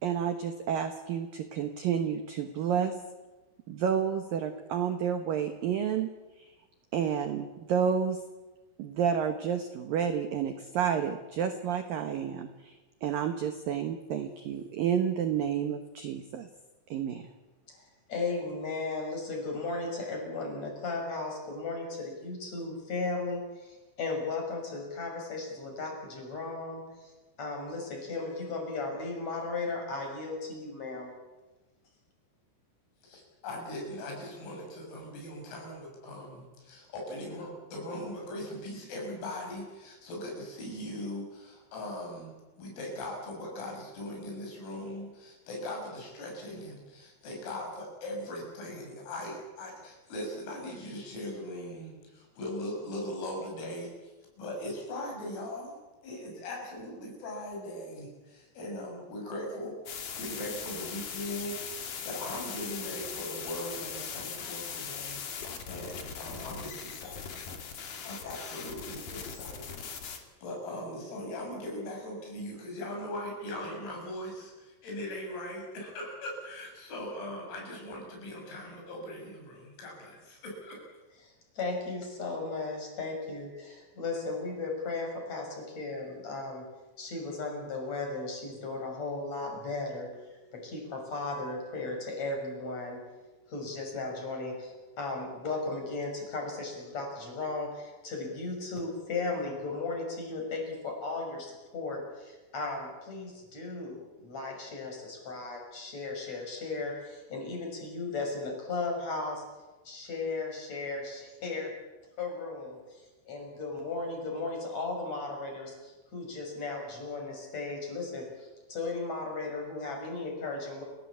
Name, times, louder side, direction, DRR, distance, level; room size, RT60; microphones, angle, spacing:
voice 1, 0.0-2.9 3.7-6.1 6.4-6.5 6.9-8.2 8.8-12.7 13.0-16.5 16.9-17.3, right 8 dB, 75° right, 7 dB, 2.1 m, -30 dB
voice 2, 18.1-27.1 27.4-31.1 81.2-86.6 87.0-90.1 90.5-93.0 93.5-109.4 109.8-111.7 112.2-120.8, left 3 dB, 30° left, 2 dB, 7.2 m, -36 dB
voice 3, 33.0-59.8 60.2-67.4 68.0-80.9, left 1 dB, 80° left, 0 dB, 9.9 m, -40 dB
sound 1, 59.9-70.2, left 6 dB, 50° left, 3.3 m, -40 dB
29.5 x 17.0 x 8.6 m, 1.2 s
omnidirectional pair, 6.0 m